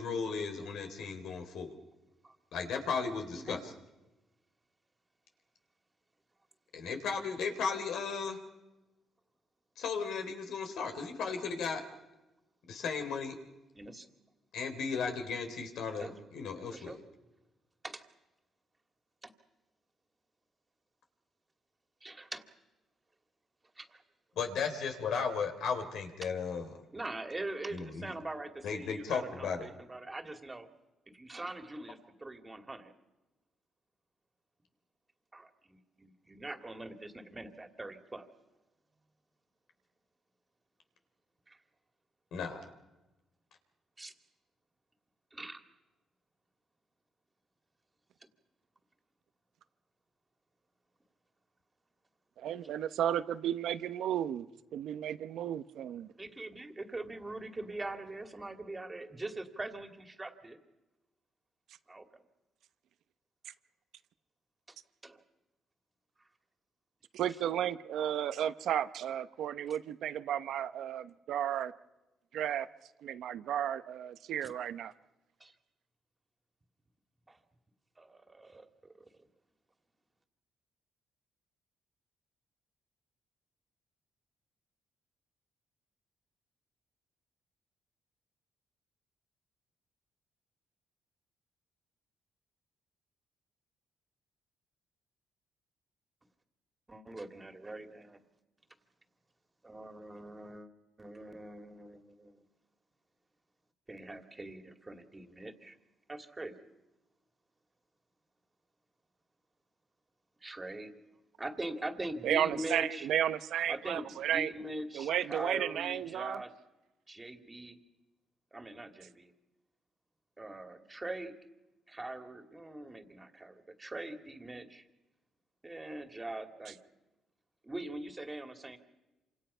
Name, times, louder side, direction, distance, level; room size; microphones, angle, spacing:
voice 1, 0.0-1.7 2.5-3.6 6.7-8.4 9.8-11.8 12.7-13.4 14.5-17.0 24.4-26.7 27.7-28.1 28.6-29.6 42.3-42.7, left 5 dB, 75° left, 3.7 m, -35 dB
voice 2, 13.7-14.1 16.0-16.2 16.7-17.0 17.8-18.0 19.2-19.3 22.0-22.4 23.8-24.0 26.2-26.3 26.9-30.7 31.1-32.9 35.3-38.3 41.5-41.6 44.0-44.1 45.3-45.6 56.1-60.6 61.9-62.1 64.7-64.8 65.0-65.2 66.2-66.3 75.4-75.5 77.3-77.4 78.0-79.1 96.9-98.2 99.6-100.7 101.0-102.4 103.9-105.8 106.1-106.6 110.4-110.9 111.4-113.1 113.7-116.5 117.1-117.8 118.5-119.3 120.4-121.3 121.9-124.9 125.6-126.8 127.6-128.8, right 2 dB, 20° right, 2.5 m, -43 dB
voice 3, 52.4-56.1 63.4-63.5 67.1-71.7 72.3-72.7 73.0-74.9 112.2-114.5 114.9-116.4, right 10 dB, 75° right, 0.9 m, -33 dB
27.5 x 26.5 x 5.7 m
cardioid pair, 90°, 0 cm